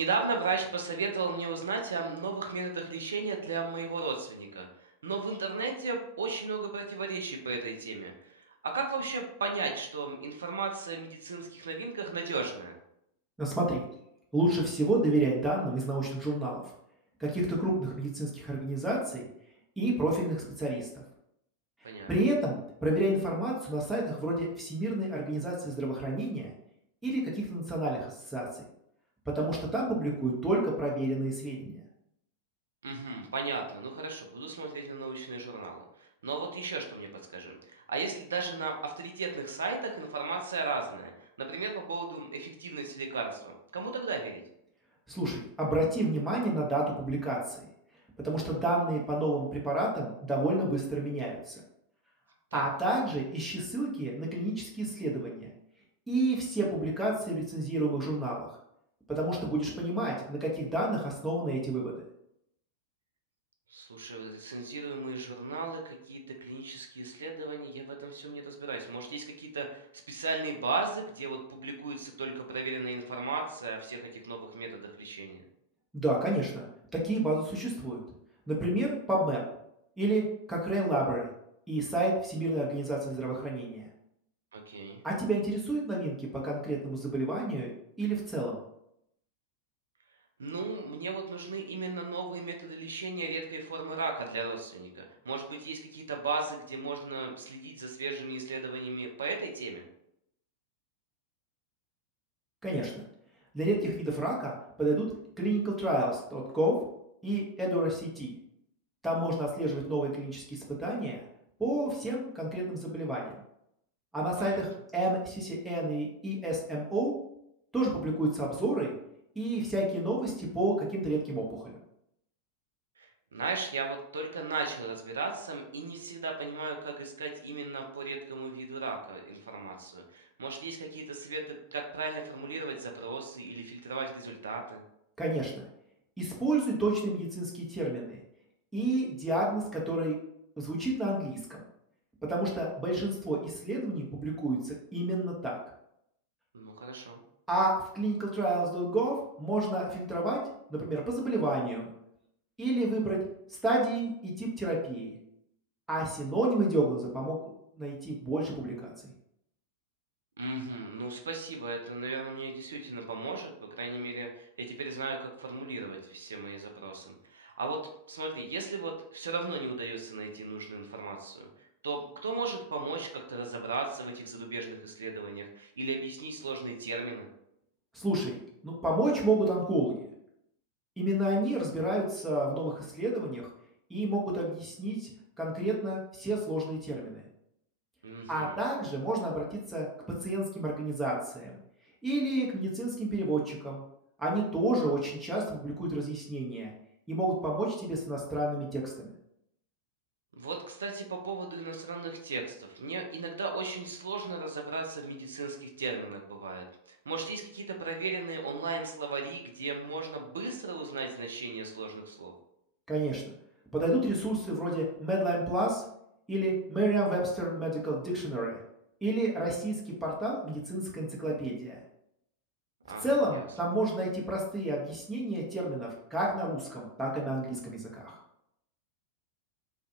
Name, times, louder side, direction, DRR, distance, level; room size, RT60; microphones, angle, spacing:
voice 1, 0.0-12.7 21.8-22.3 32.8-44.4 52.5-52.7 63.7-75.4 84.5-85.0 90.4-99.9 114.4-114.6 123.0-134.8 146.5-147.2 160.4-163.5 163.8-167.8 168.1-177.3 188.0-188.6 200.4-212.3 222.9-223.1 223.3-223.4, right 4 dB, 70° right, 3 dB, 0.4 m, -36 dB
voice 2, 13.4-13.8 14.3-16.6 17.2-19.3 19.8-20.9 22.1-26.5 27.0-28.5 29.3-31.8 45.1-47.6 48.2-51.6 52.5-55.5 56.1-58.5 59.1-61.9 75.9-76.7 76.9-78.0 78.5-79.4 80.0-81.3 81.7-83.8 85.0-87.7 88.0-88.6 102.6-102.9 103.5-105.1 105.4-106.8 107.2-108.3 109.0-111.2 111.6-113.3 114.1-117.1 117.7-118.9 119.4-121.7 135.2-135.6 136.2-138.2 138.7-140.2 140.6-141.6 142.3-145.6 147.5-150.4 150.7-151.9 152.6-153.2 153.5-155.1 155.9-157.4 157.7-159.1 177.9-180.0 181.0-183.5 183.9-185.1 185.4-187.2 188.3-189.9 190.2-191.6 192.0-193.8 194.2-196.7 197.1-199.1 212.9-213.2 213.7-215.8 216.3-218.6 219.0-221.8 223.0-228.2, right 1 dB, 5° right, -5 dB, 0.8 m, -30 dB
2.4 x 2.4 x 2.6 m, 0.76 s
figure-of-eight pair, 90°, 0 cm